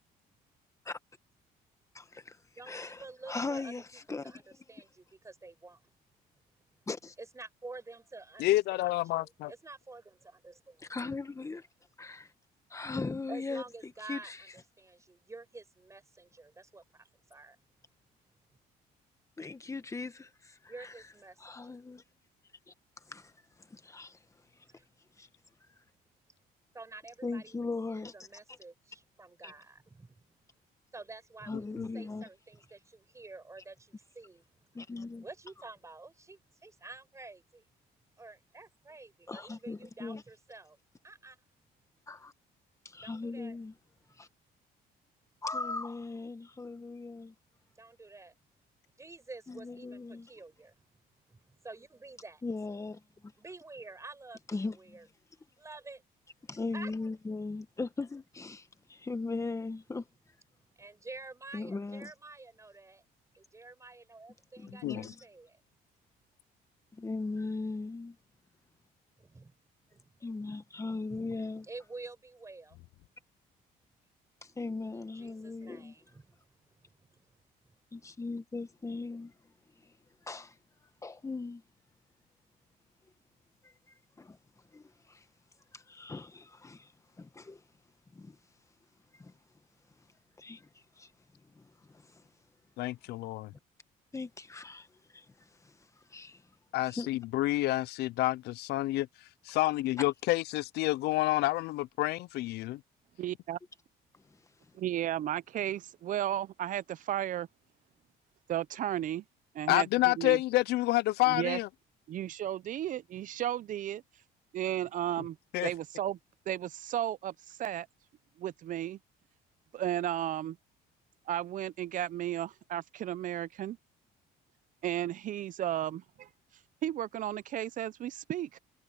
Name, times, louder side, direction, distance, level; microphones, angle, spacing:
voice 1, 1.9-2.4 2.7-4.4 6.9-7.1 10.9-11.7 12.0-12.3 12.7-14.4 19.4-20.9 21.4-22.0 23.1-23.3 23.7-24.2 25.2-25.3 27.2-28.1 29.4-29.5 31.5-32.2 34.7-35.2 39.3-40.2 42.1-42.3 42.8-43.7 44.2-44.3 45.4-47.3 49.5-50.3 52.4-53.0 54.5-55.0 56.5-60.1 61.5-62.1 64.6-65.2 66.9-68.2 70.2-71.6 74.4-75.9 77.9-79.3 79.8-79.9 80.3-80.5 81.0-81.6 84.2-84.4 84.7-85.2 85.7-86.9 87.2-87.6 88.1-88.4 89.1-89.3 90.4-90.7 91.0-91.1 91.5-92.2 94.1-94.9 95.1-95.2 95.6-95.7 96.1-96.4 97.0-97.1 100.0-100.1, left 3 dB, 20° left, 1.5 m, -39 dB
voice 2, 2.6-3.7 4.2-5.9 7.2-10.9 13.3-14.3 14.8-17.6 20.7-21.7 24.8-24.9 26.7-30.3 30.9-34.5 35.2-37.7 38.2-40.8 41.0-41.4 43.0-43.6 47.8-48.3 49.0-51.0 51.3-52.4 53.4-55.1 55.6-56.0 56.5-56.9 60.8-63.0 63.4-65.6 69.2-69.5 69.9-70.2 71.1-71.4 71.7-72.8 75.2-78.1, right 3 dB, 15° right, 7.0 m, -49 dB
voice 3, 8.4-9.5 31.8-31.9 64.8-65.1 92.8-93.5 96.7-102.8 109.7-111.7 115.5-115.7, left 17 dB, 75° left, 0.5 m, -29 dB
voice 4, 103.2-103.6 104.7-107.5 108.5-109.2 109.5-110.4 111.3-111.6 112.1-114.0 114.5-115.4 115.6-116.2 116.5-117.9 118.4-119.0 119.7-120.6 121.3-123.8 124.8-126.3 126.8-128.6, right 12 dB, 50° right, 0.6 m, -34 dB
cardioid pair, 110°, 17 cm